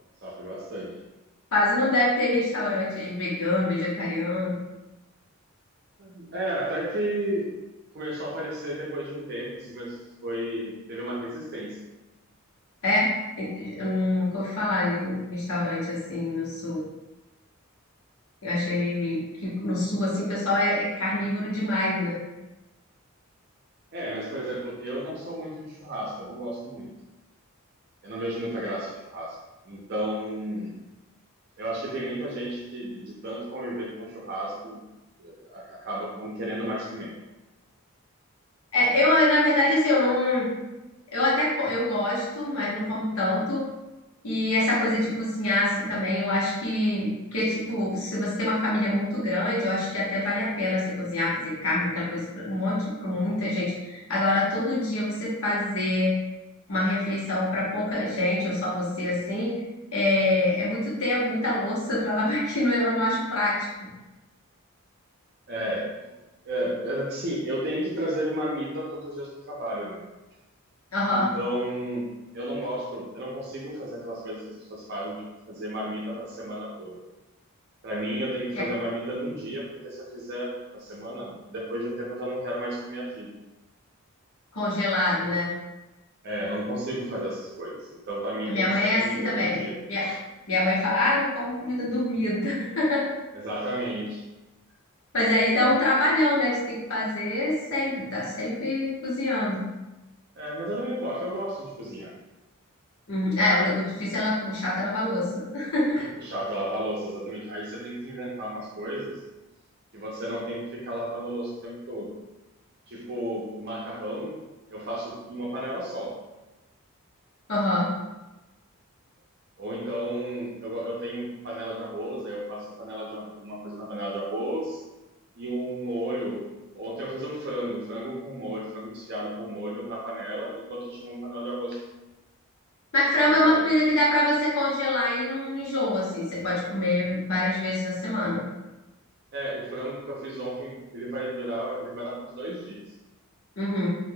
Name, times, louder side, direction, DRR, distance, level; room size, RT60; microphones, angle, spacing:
voice 1, 0.2-1.0 6.0-7.6 7.9-11.8 23.9-26.9 28.0-29.4 29.7-30.7 31.6-34.8 35.2-37.1 65.5-66.1 66.5-70.0 71.1-77.0 77.8-83.3 86.2-89.7 93.3-94.2 95.6-95.8 100.3-102.1 106.2-109.2 109.9-112.1 112.9-114.4 114.7-116.2 119.6-124.8 125.4-131.8 133.3-133.7 139.3-142.8, right 1 dB, 45° right, -3 dB, 0.5 m, -33 dB
voice 2, 1.5-4.5 12.8-13.1 13.4-16.8 18.4-22.2 38.7-40.5 41.1-43.6 44.2-56.1 56.7-59.5 59.9-63.6 70.9-71.3 78.5-78.6 84.5-85.5 88.5-89.6 89.9-90.2 90.5-93.1 95.1-99.6 103.1-106.1 117.5-117.9 132.9-138.4 143.6-143.9, left 1 dB, 75° left, -7 dB, 1.1 m, -25 dB
3.4 x 2.6 x 2.2 m, 1.1 s
head